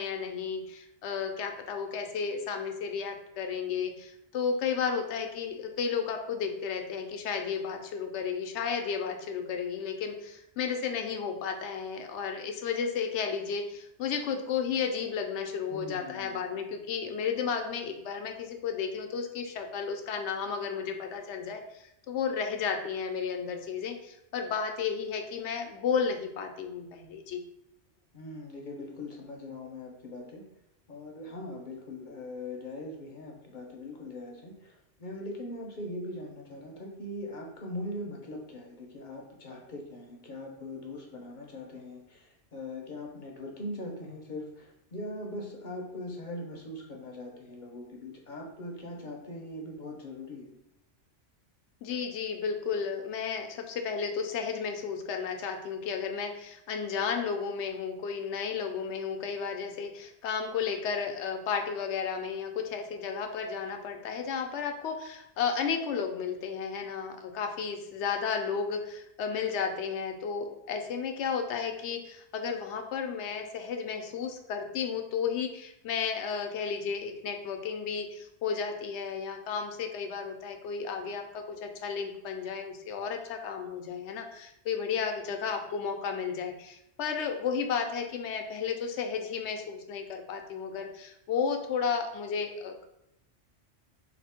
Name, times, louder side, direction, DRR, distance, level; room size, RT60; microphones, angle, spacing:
voice 1, 0.0-27.4 51.8-92.8, left 6 dB, 75° left, 4 dB, 0.9 m, -33 dB
voice 2, 15.7-16.4 28.1-30.4 30.9-50.6, left 1 dB, 50° left, 0 dB, 0.7 m, -41 dB
3.4 x 2.6 x 4.2 m, 0.82 s
omnidirectional pair, 1.2 m